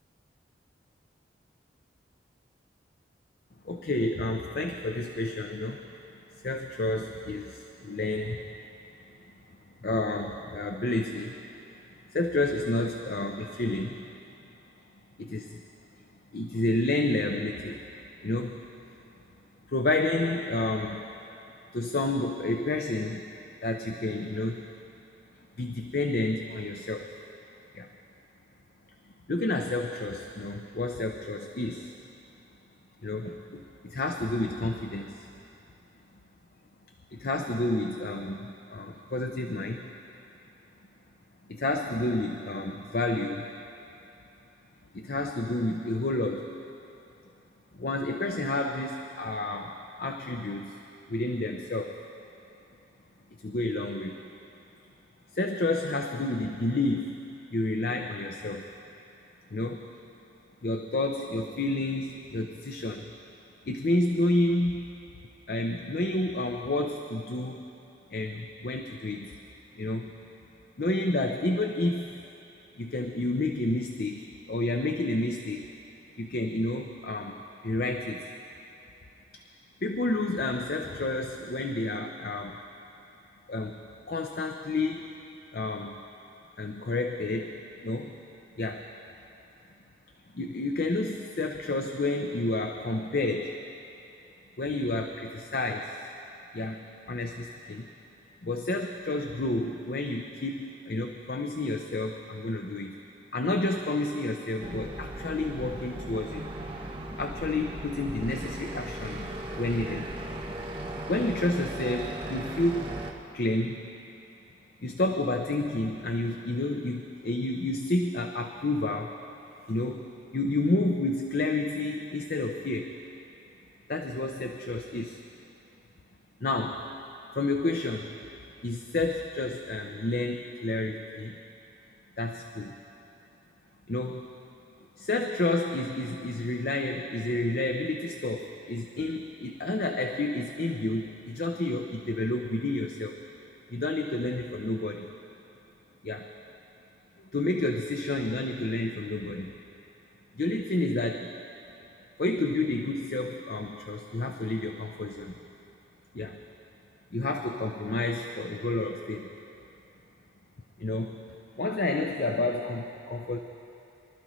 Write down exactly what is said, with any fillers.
Okay, um, thank you for this question. You know, self trust is learned uh, ability. Self trust is not um, a feeling; it is it is a learned ability. You know, providing um, to some a person that you can you know be dependent on yourself. Yeah. Looking at self trust, you know what self trust is. You know, it has to do with confidence. It has to do with um, um, positive mind. It has to do with um, value. It has to do with a whole lot. Once a person has these uh, attributes within themselves, it will go a long way. Self trust has to do with the belief you rely on yourself. You know, your thoughts, your feelings, your decision. It means knowing um, knowing um, what to do and when to do it. You know, knowing that even if you can you make a mistake or you are making a mistake, you can you know um, rewrite it. People lose um, self trust when they are um, um, constantly um, um, corrected. No, yeah, you, you can lose self trust when you are compared, when you are criticized. Yeah, honestly speaking. But self trust grow when you keep you know promising yourself I'm gonna do it. And not just promising yourself, but actually working towards it. Actually putting the necessary action when needed. When you trust yourself, you feel clean, you stop overthinking and you you know you eh, you, you seek uh, approval, you know, you, you move with clarity instead of fear. That is what self trust is. Now, from your question, is self trust um, learn clarity? That's good. You know, self trust is is is reliable is a reliability stuff. Is in it, and that I feel is inbuilt. It's something you, you develop within yourself. You don't need to learn it from nobody. Yeah. To make your decision, you don't need to learn it from nobody. The only thing is that for you to build a good self um, trust, you have to leave your comfort zone. Yeah. You have to compromise for a whole lot of things. You know, one thing I noticed about com- comfort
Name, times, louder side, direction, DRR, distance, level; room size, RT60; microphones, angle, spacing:
voice 1, 3.6-5.9 6.3-8.5 9.8-11.3 12.1-14.0 15.2-15.6 16.3-17.8 18.2-18.6 19.7-21.1 21.7-23.2 23.6-24.7 25.6-27.1 27.7-27.9 29.3-31.9 33.0-35.3 37.1-39.9 41.5-43.5 44.9-46.5 47.7-50.8 51.1-52.0 53.4-54.2 55.3-57.2 57.5-58.7 59.5-59.9 60.6-63.1 63.7-64.9 65.5-67.6 68.1-69.3 69.8-70.2 70.8-72.2 72.8-75.7 76.2-78.3 79.8-82.6 83.5-83.8 84.1-85.1 85.5-86.0 86.6-88.1 88.6-88.9 90.3-93.6 94.6-96.0 96.5-97.9 98.4-102.9 103.3-106.5 107.2-109.3 109.6-110.1 111.1-113.9 114.8-119.1 119.7-120.1 120.3-123.0 123.9-125.2 126.4-126.8 127.3-128.1 128.6-131.4 132.2-132.8 133.9-134.3 135.0-143.2 143.7-145.1 146.0-146.3 147.3-149.5 150.3-151.4 152.2-155.3 156.1-156.4 157.1-159.3 160.8-161.3 161.6-163.4, left 2 dB, 55° left, 4 dB, 0.6 m, -30 dB
boat engine, 104.6-113.1, right 1 dB, 30° right, 1.0 m, -37 dB
23.5 x 13.0 x 3.1 m, 2.8 s
head